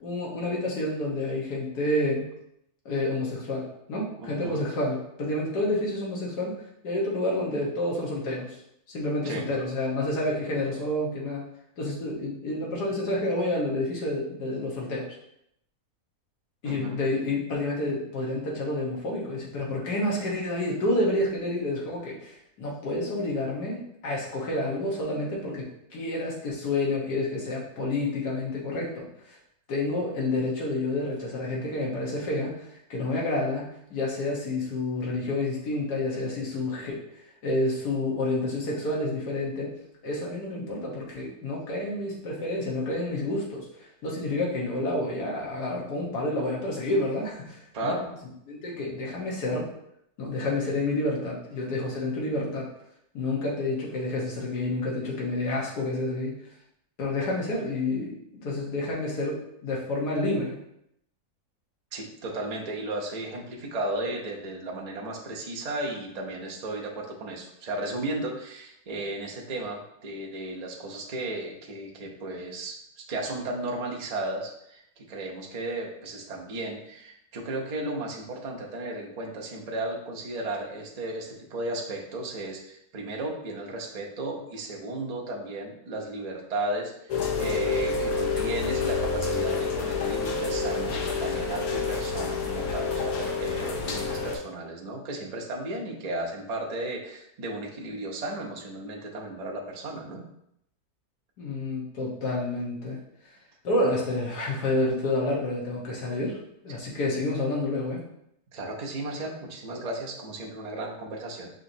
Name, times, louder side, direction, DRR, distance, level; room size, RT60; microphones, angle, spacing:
voice 1, 0.0-2.3 2.9-6.6 6.8-8.6 8.9-11.4 11.8-15.2 16.6-29.4 29.7-37.0 37.4-39.7 40.0-48.0 48.5-49.7 50.2-52.7 53.1-56.4 57.0-58.1 58.4-60.6 101.4-103.0 103.6-106.4 106.6-108.0, left 2 dB, 90° left, -3 dB, 1.7 m, -29 dB
voice 2, 4.2-4.6 9.2-9.5 16.6-17.0 47.7-48.0 61.9-100.2 108.5-111.5, right 2 dB, 45° right, -1 dB, 0.5 m, -34 dB
Rain, 87.1-94.4, left 4 dB, 70° left, 1.1 m, -28 dB
6.2 x 3.0 x 2.7 m, 0.76 s
omnidirectional pair, 1.7 m